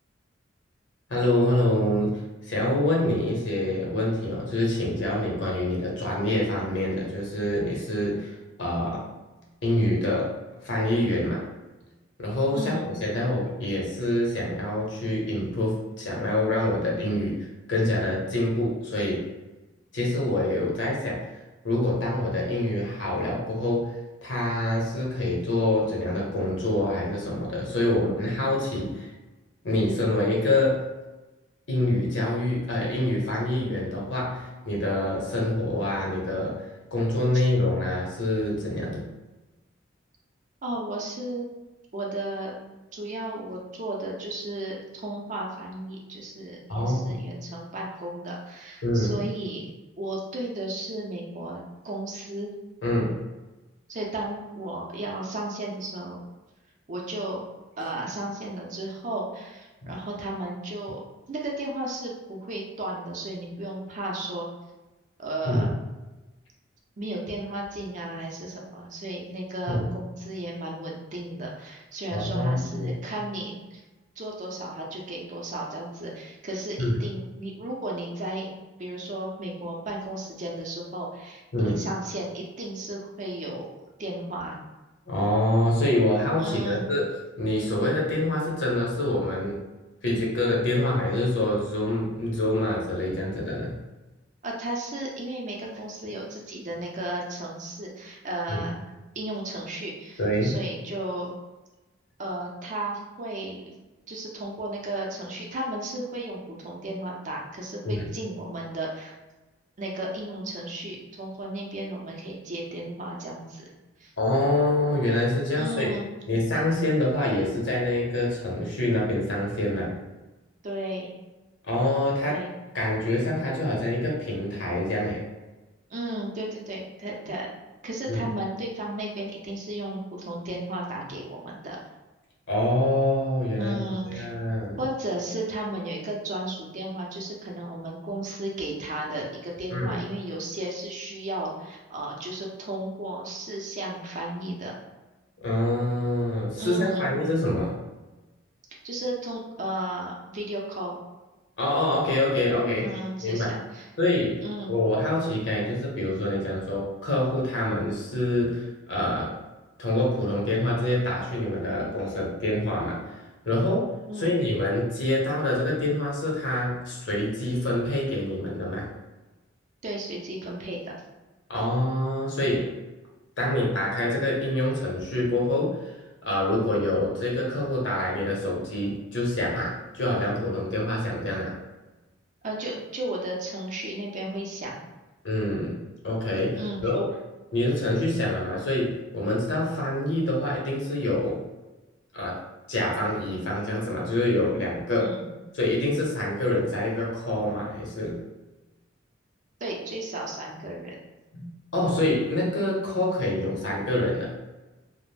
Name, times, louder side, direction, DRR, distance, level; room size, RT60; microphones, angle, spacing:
voice 1, 1.1-9.1 9.6-10.4 10.6-11.4 12.2-19.3 19.9-21.3 21.6-23.9 24.2-29.1 29.6-30.9 31.7-36.7 36.9-39.0 46.7-47.2 48.8-49.2 52.8-53.2 59.8-60.0 65.4-65.7 69.7-69.9 72.1-72.9 76.8-77.0 81.5-81.9 85.1-89.6 90.0-93.8 98.5-98.7 100.2-100.6 107.8-108.1 114.2-116.0 116.3-120.0 121.6-122.4 122.7-125.2 128.1-128.2 132.5-134.8 139.7-140.0 145.4-147.8 151.6-152.9 153.2-153.6 154.0-159.4 159.8-163.2 163.4-168.9 171.5-172.8 173.4-175.9 176.2-181.6 185.2-187.0 187.5-191.4 192.1-192.4 192.7-195.1 195.5-198.2 201.3-204.3, left 1 dB, 70° left, -3 dB, 0.8 m, -26 dB
voice 2, 40.6-41.5 41.9-42.6 42.9-49.7 50.0-51.6 51.8-52.5 53.9-56.2 56.9-57.4 57.8-61.0 61.3-64.5 65.2-65.7 67.0-73.8 74.2-78.5 78.8-83.7 84.0-84.6 86.4-86.8 94.4-101.3 102.2-103.6 104.1-109.1 109.8-113.7 114.0-114.1 115.6-116.1 120.6-121.1 122.3-122.5 125.9-127.5 127.8-131.8 133.6-134.3 134.8-144.7 146.6-147.1 148.8-151.0 152.8-153.9 154.4-154.7 164.1-164.4 169.8-170.9 182.4-184.8 186.6-186.8 195.0-195.3 199.6-201.0, right 1 dB, 40° right, -2 dB, 0.5 m, -34 dB
2.4 x 2.0 x 3.2 m, 1.1 s
head